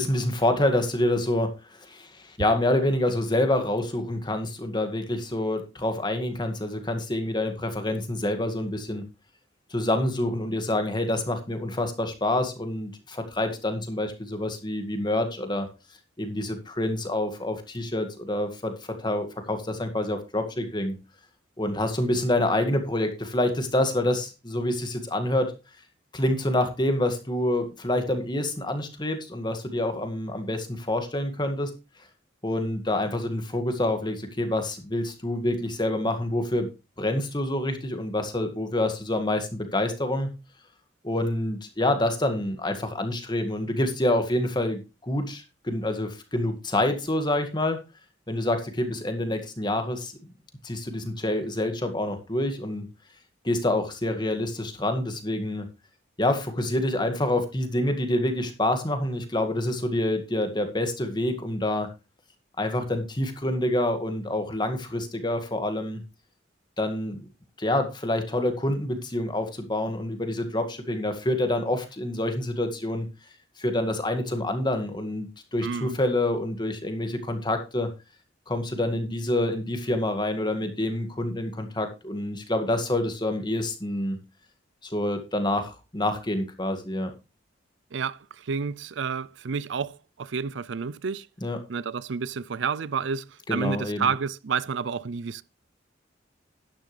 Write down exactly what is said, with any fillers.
bisschen diesen Vorteil, dass du dir das so, ja, mehr oder weniger so selber raussuchen kannst und da wirklich so drauf eingehen kannst. Also, kannst dir irgendwie deine Präferenzen selber so 'n bisschen zusammensuchen und dir sagen: „Hey, das macht mir unfassbar Spaß“ und vertreibst dann zum Beispiel so was wie wie Merch oder eben diese Prints auf auf T-Shirts oder ver vertau verkaufst das dann quasi auf Dropshipping und hast so 'n bisschen deine eigene Projekte. Vielleicht ist das weil das, so wie es sich jetzt anhört, klingt so nach dem, was du vielleicht am ehesten anstrebst und was du dir auch am am besten vorstellen könntest und da einfach so den Fokus darauf legst: Okay, was willst du wirklich selber machen? Wofür brennst du so richtig und was ha wofür hast du so am meisten Begeisterung? Und ja, das dann einfach anstreben und du gibst dir auf jeden Fall gut gen also, f genug Zeit so, sage ich mal. Wenn du sagst: „Okay, bis Ende nächsten Jahres ziehst du diesen Jay Sales-Job auch noch durch“ und gehst da auch sehr realistisch dran. Deswegen, ja, fokussiere dich einfach auf die Dinge, die dir wirklich Spaß machen. Ich glaube, das ist so die der der beste Weg, um da einfach dann tiefgründiger und auch langfristiger vor allem dann, ja, vielleicht tolle Kundenbeziehungen aufzubauen und über diese Dropshipping da führt ja dann oft in solchen Situationen führt dann das eine zum anderen und durch Mhm. Zufälle und durch irgendwelche Kontakte kommst du dann in diese in die Firma rein oder mit dem Kunden in Kontakt und ich glaube, das solltest du am ehesten so danach nachgehen quasi, ja. Ja, klingt, äh, für mich auch auf jeden Fall vernünftig, Ja. ne, da das so 'n bisschen vorhersehbar ist. Am Ende Genau, des eben. Tages weiß man aber auch nie, wie's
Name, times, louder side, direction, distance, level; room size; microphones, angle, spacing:
voice 1, 0.0-9.0 9.7-15.7 16.2-18.7 19.0-21.0 21.6-25.5 26.1-31.7 32.4-36.7 37.0-40.3 41.0-47.8 48.3-50.2 50.6-52.9 53.4-55.6 56.2-61.9 62.6-66.0 66.8-67.2 67.6-73.1 73.6-77.9 78.5-84.2 84.8-87.1 91.4-91.6 93.5-94.1, left 1 dB, 25° left, 1.9 m, -27 dB
voice 2, 75.6-76.0 87.9-91.3 91.7-95.4, right 6 dB, 70° right, 0.5 m, -30 dB
11.5 x 10.0 x 3.3 m
head